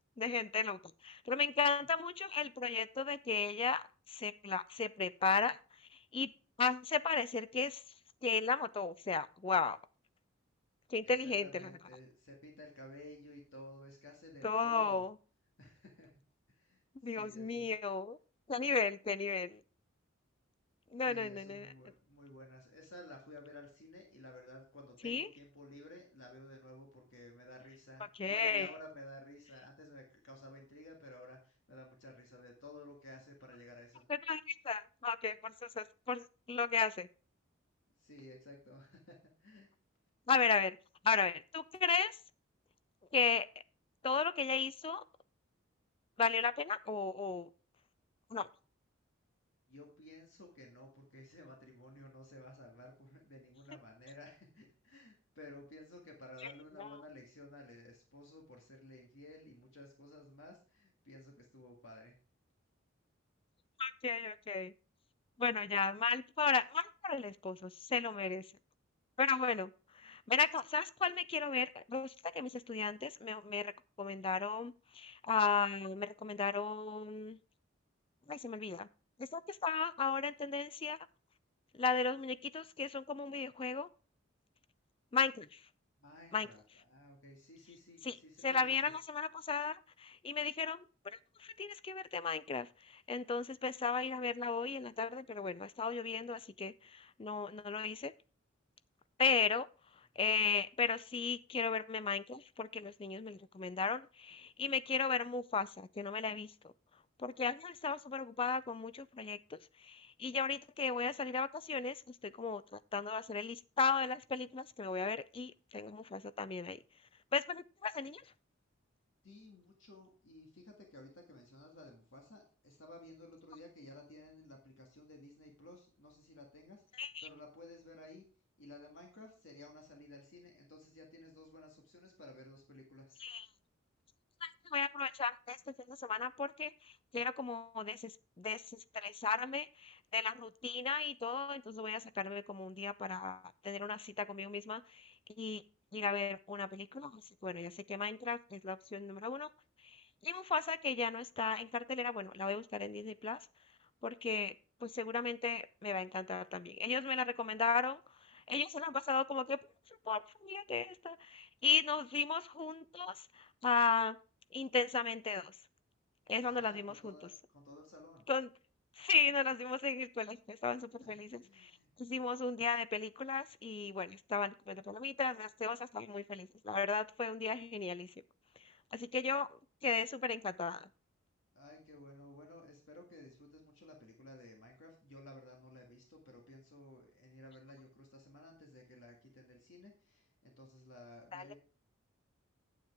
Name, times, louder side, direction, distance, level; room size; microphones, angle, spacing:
voice 1, 0.2-6.3 6.6-7.8 8.2-9.8 10.9-11.7 14.4-15.2 17.0-18.2 18.5-19.6 20.9-21.7 25.0-25.3 28.1-28.7 34.1-37.1 40.3-40.8 41.0-42.2 43.1-43.5 44.0-45.0 46.2-47.5 48.3-48.5 56.4-56.5 56.8-56.9 63.8-64.7 65.4-68.5 69.2-73.7 74.0-77.4 78.3-78.9 79.2-81.0 81.7-83.9 85.1-85.6 86.3-86.5 88.0-90.8 91.1-98.1 99.2-99.7 100.2-106.7 107.2-116.8 117.3-118.2 126.9-127.3 133.2-133.5 134.4-138.6 138.9-145.6 145.9-149.5 149.8-153.4 154.0-154.5 154.8-159.6 160.1-164.2 164.5-165.5 166.3-167.3 168.3-168.5 169.0-171.7 172.0-178.1 178.6-180.9 191.3-191.5, left 5 dB, 25° left, 0.4 m, -35 dB
voice 2, 11.0-15.0 15.6-16.1 16.5-16.8 17.1-17.7 21.0-34.0 38.0-39.7 49.7-62.1 86.0-86.6 86.9-88.9 119.2-128.2 128.6-133.2 166.4-168.2 171.4-171.9 181.5-191.5, left 1 dB, 75° left, 1.9 m, -54 dB
9.1 x 8.8 x 3.5 m
head